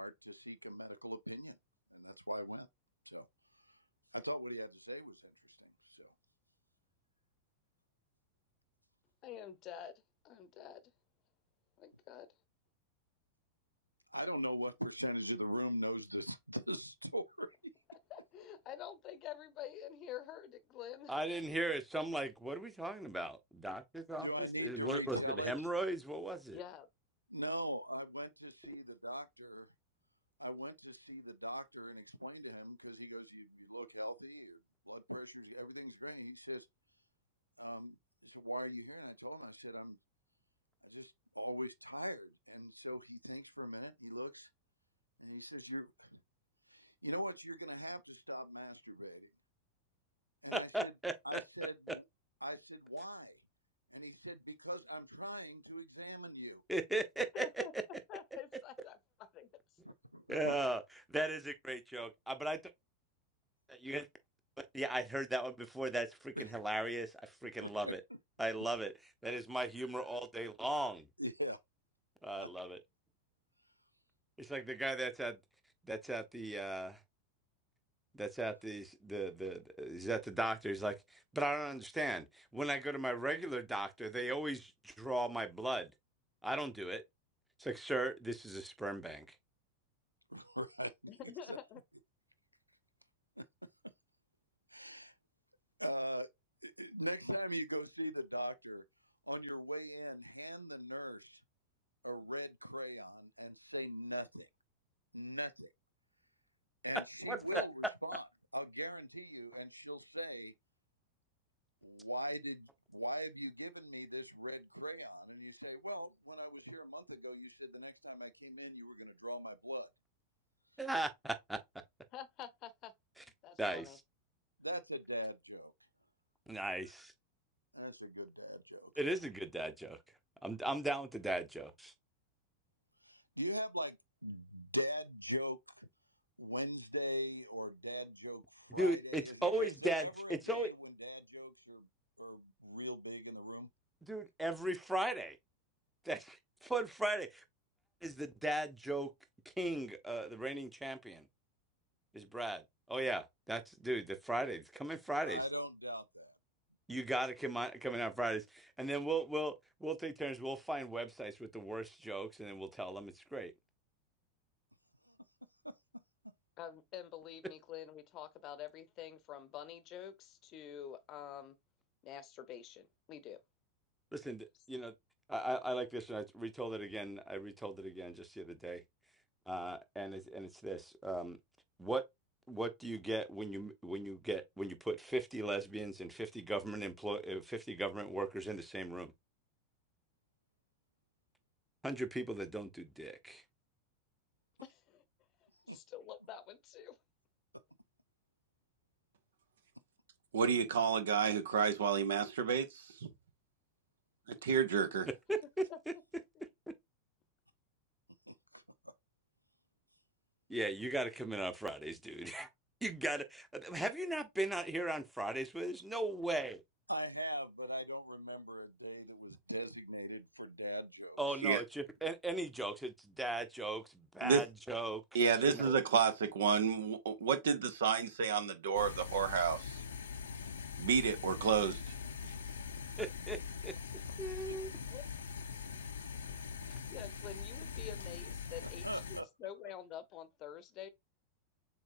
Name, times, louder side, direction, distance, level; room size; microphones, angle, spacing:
voice 1, 0.0-1.6 1.9-2.7 3.1-3.3 4.1-6.1 14.1-17.6 24.2-25.5 27.3-29.7 30.4-34.6 34.9-36.7 37.6-38.0 38.2-40.0 40.8-44.5 45.2-46.2 46.7-49.3 50.4-50.9 51.2-52.0 52.4-53.4 53.9-56.6 59.8-60.6 66.4-66.5 67.6-67.9 71.2-71.6 72.4-72.5 90.3-90.9 91.5-91.6 93.4-93.5 94.7-95.1 95.8-96.3 96.6-98.8 99.3-101.4 102.0-104.5 105.1-105.7 106.8-108.3 108.5-110.5 111.8-119.9 124.6-125.7 127.7-128.9 133.0-134.0 134.2-135.9 136.4-141.9 142.2-143.7 155.3-156.3 165.1-165.2 165.6-165.7 195.7-195.8 208.3-208.6 216.9-221.4 234.4-234.5 238.8-239.3, equal, 90° right, 0.3 m, -41 dB
voice 2, 9.2-9.9 10.2-10.8 11.8-12.3 18.1-21.1 26.5-26.9 57.3-57.7 58.1-59.0 59.3-59.5 91.1-91.8 122.1-122.9 123.4-124.0 166.6-171.6 172.0-173.4 194.6-195.0 195.4-197.0 205.7-205.8 206.3-206.4 234.9-235.1 236.9-239.0 239.4-240.9, left 10 dB, 35° left, 0.8 m, -48 dB
voice 3, 21.1-26.6 50.5-51.4 56.7-57.4 60.3-60.8 61.1-62.6 63.7-64.1 64.6-68.0 68.4-68.9 69.2-71.1 72.2-72.8 74.4-75.4 75.8-77.0 78.1-85.9 86.4-87.0 87.6-89.3 107.3-107.6 120.8-121.6 123.6-123.8 126.5-127.1 129.0-130.0 130.4-131.9 138.7-140.7 144.0-145.4 146.0-147.4 148.0-149.1 149.6-151.2 152.1-152.6 152.9-155.4 156.9-159.5 159.8-163.5 174.1-174.9 175.3-178.8 179.5-181.4 181.8-182.0 182.5-189.1 191.8-193.4 205.3-205.4 210.5-212.5 212.8-216.6 221.2-225.0 225.4-225.7 233.0-233.4 233.6-233.7 234.2-234.7, right 1 dB, 5° right, 0.8 m, -38 dB
voice 4, 200.3-203.1 204.3-205.1 221.4-221.6 224.2-224.4 225.1-229.8 230.8-231.9 232.2-232.3, right 6 dB, 65° right, 0.7 m, -31 dB
sound 1, 228.7-239.2, left 6 dB, 70° left, 0.6 m, -43 dB
7.3 x 2.7 x 2.6 m
figure-of-eight pair, 90°, 0 cm